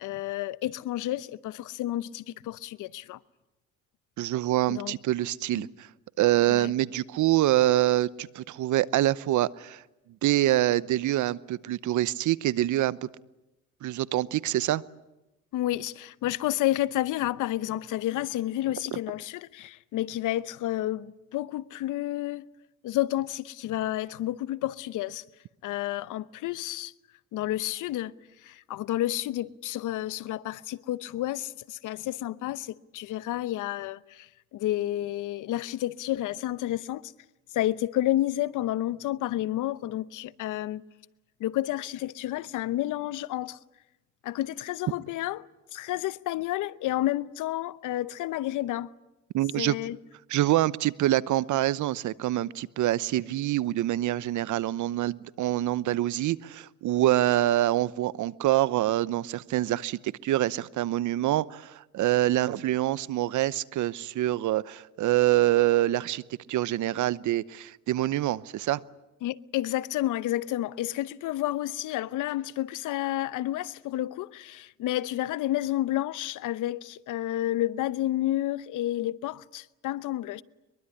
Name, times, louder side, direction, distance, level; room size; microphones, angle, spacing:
voice 1, 0.0-3.2 4.7-4.9 5.5-5.7 6.6-6.7 15.5-22.5 22.8-25.2 25.6-26.9 27.3-28.1 28.4-37.1 37.5-40.8 41.4-43.6 44.2-45.5 45.7-48.9 49.6-50.0 69.2-80.4, left 14 dB, 85° left, 0.9 m, -30 dB
voice 2, 4.2-5.9 6.2-13.1 13.8-14.8 18.9-19.0 49.3-49.8 50.3-66.2 66.5-68.8, right 14 dB, 80° right, 0.9 m, -26 dB
23.0 x 23.0 x 10.0 m
cardioid pair, 90°, 30 cm